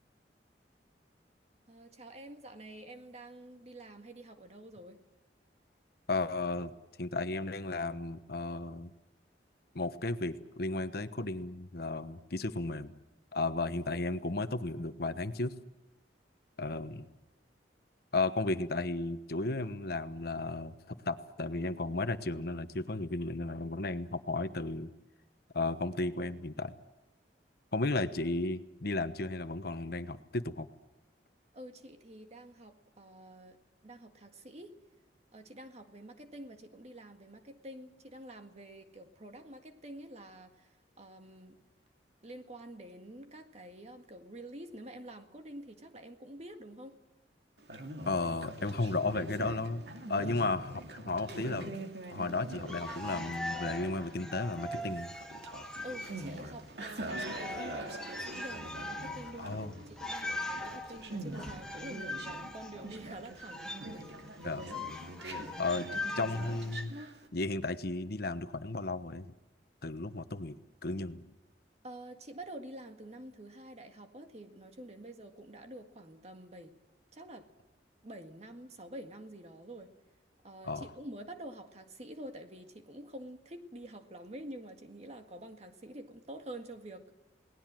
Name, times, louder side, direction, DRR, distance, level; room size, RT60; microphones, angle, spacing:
voice 1, 1.7-5.0 31.5-33.6 33.8-34.7 35.3-41.6 42.2-47.0 50.2-50.4 55.6-63.8 65.7-65.8 71.8-76.7 77.1-77.5 78.0-79.9 80.4-87.1, right 1 dB, 40° right, 6 dB, 1.8 m, -48 dB
voice 2, 6.1-6.7 7.0-8.9 9.7-12.9 13.3-15.6 16.6-17.1 18.1-24.9 25.5-26.7 27.7-30.7 48.0-49.8 50.1-51.7 52.1-55.1 59.4-59.7 64.4-64.7 65.6-65.9 66.2-66.9 67.3-69.3 69.8-70.6 70.8-71.2 80.6-80.9, left 2 dB, 60° left, 11 dB, 1.1 m, -34 dB
Conversation, 47.6-67.3, right 1 dB, 65° right, 2.4 m, -44 dB
sound 1, 52.5-56.4 56.7-56.8 57.1-66.9, left 2 dB, 5° left, 1.5 m, -41 dB
29.0 x 19.0 x 7.6 m, 1.0 s
head